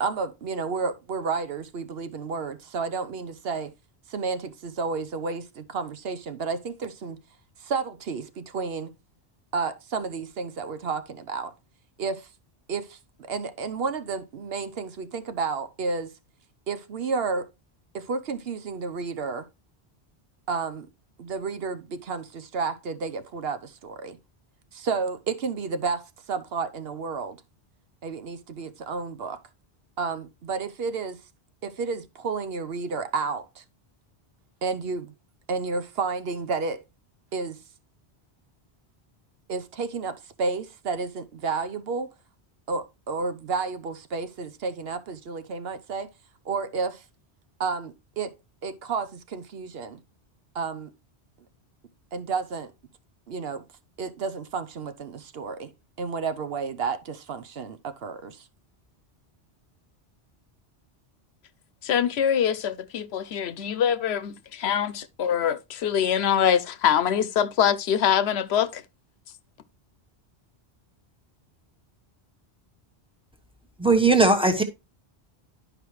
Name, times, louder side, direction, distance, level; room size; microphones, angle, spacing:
voice 1, 0.0-3.7 4.1-7.2 7.6-8.9 9.5-11.5 12.0-12.3 12.7-13.0 13.3-16.1 16.7-17.5 17.9-19.5 20.5-20.9 21.2-24.2 24.7-27.4 28.0-29.4 30.0-31.2 31.6-33.6 34.6-35.1 35.5-36.8 37.3-37.6 39.5-42.1 42.7-46.1 46.5-47.0 47.6-48.4 48.6-50.0 50.5-50.9 52.1-52.7 53.3-53.6 54.0-55.7 56.0-58.5, right 4 dB, 65° right, 1.0 m, -31 dB
voice 2, 61.8-68.8, left 9 dB, 75° left, 0.9 m, -24 dB
voice 3, 73.8-74.6, right 3 dB, 5° right, 1.0 m, -18 dB
11.0 x 5.0 x 3.1 m
omnidirectional pair, 1.1 m